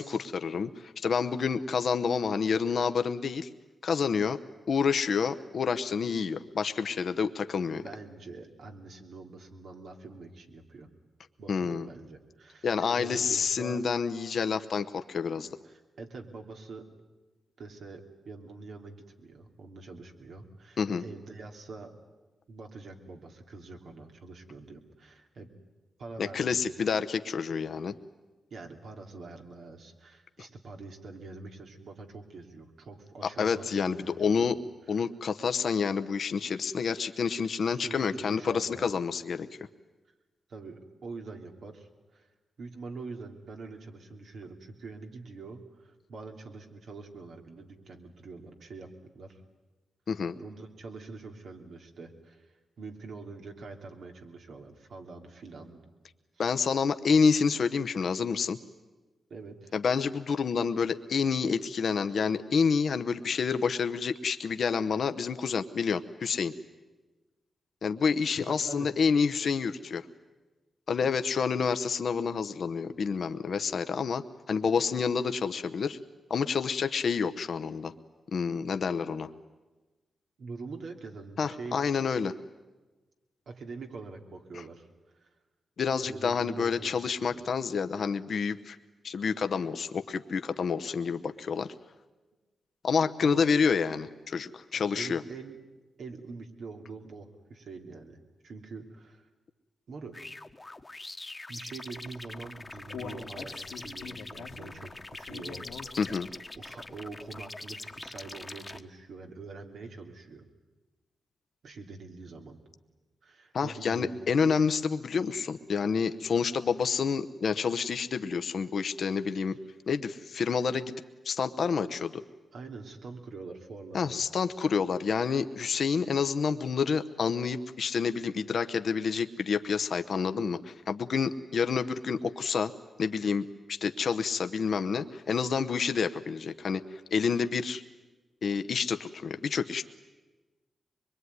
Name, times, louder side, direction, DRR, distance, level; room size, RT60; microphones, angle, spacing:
voice 1, 0.0-3.5 3.8-4.4 4.7-7.8 11.5-11.9 12.6-15.5 20.8-21.0 26.2-27.9 30.4-30.5 33.2-34.6 34.9-39.5 50.1-50.4 56.4-58.6 59.7-66.5 67.8-70.0 70.9-76.0 76.3-77.9 78.3-79.3 81.4-82.3 84.5-84.6 85.8-88.8 89.0-91.7 92.8-95.2 106.0-106.3 113.5-119.6 119.9-122.2 123.9-132.7 133.0-137.8 138.4-139.8, left 5 dB, 70° left, 9 dB, 0.9 m, -28 dB
voice 2, 7.7-10.9 11.4-13.8 15.6-16.8 17.6-21.9 22.5-25.5 26.0-26.7 28.5-34.5 37.6-38.9 40.5-42.3 42.6-48.9 49.1-49.4 50.4-55.8 56.3-56.5 59.3-59.7 68.3-69.1 80.4-81.8 83.5-84.9 85.2-85.3 86.0-87.4 93.2-93.5 94.7-95.6 96.0-99.3 99.9-100.3 101.5-106.0 106.6-110.5 111.6-112.6 113.2-114.2 122.5-124.2, right 3 dB, 75° right, 3 dB, 2.9 m, -45 dB
sound 1, 100.1-108.8, left 2 dB, 25° left, 1.3 m, -44 dB
Human voice, 102.4-106.5 106.9-107.0 107.4-107.5, left 5 dB, 90° left, 2.1 m, -43 dB
24.5 x 22.5 x 9.6 m, 1.2 s
cardioid pair, 60°, 0 cm